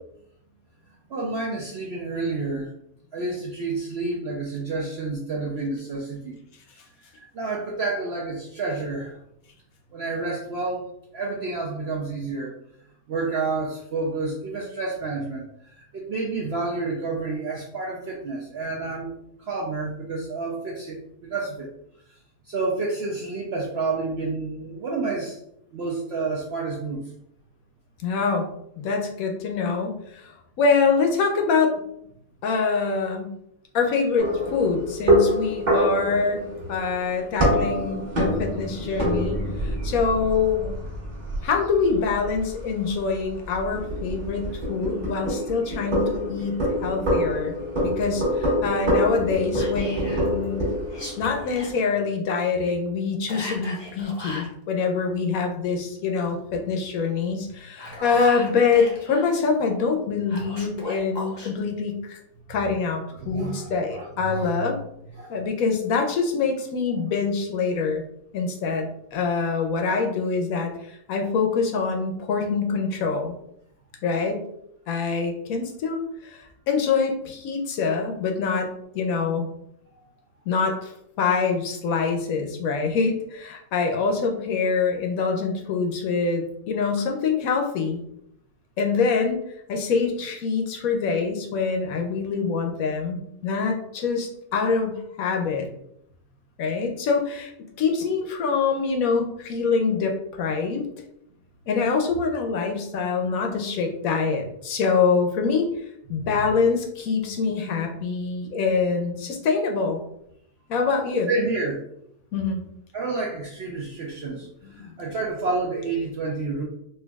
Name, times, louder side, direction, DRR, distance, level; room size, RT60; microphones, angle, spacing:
voice 1, 1.1-2.7 3.1-6.4 7.1-9.1 9.9-10.8 11.1-12.5 13.1-21.7 22.1-22.2 22.4-25.4 25.7-27.0 63.2-64.5 65.2-65.3 106.2-106.3 111.3-111.8 112.9-116.6, right 3 dB, 70° right, -2 dB, 0.6 m, -29 dB
voice 2, 28.0-28.5 28.8-31.8 32.4-33.3 33.7-40.8 41.4-47.5 47.8-50.7 51.2-62.2 62.5-64.8 65.3-68.0 68.3-73.3 74.0-74.4 74.9-78.7 78.9-79.5 80.5-88.0 88.8-89.4 89.7-95.7 96.6-97.5 97.8-100.9 101.7-105.7 106.1-110.0 110.7-111.3 112.3-112.6 114.6-114.9, left 5 dB, 70° left, 2 dB, 1.0 m, -25 dB
sound 1, 34.2-51.7, equal, 30° right, 1.3 m, -26 dB
Whispering, 49.5-50.3 50.9-51.7 53.3-54.5 57.6-59.4 60.3-61.5, left 1 dB, 25° left, 0.5 m, -38 dB
4.4 x 2.5 x 2.3 m, 0.75 s
omnidirectional pair, 1.6 m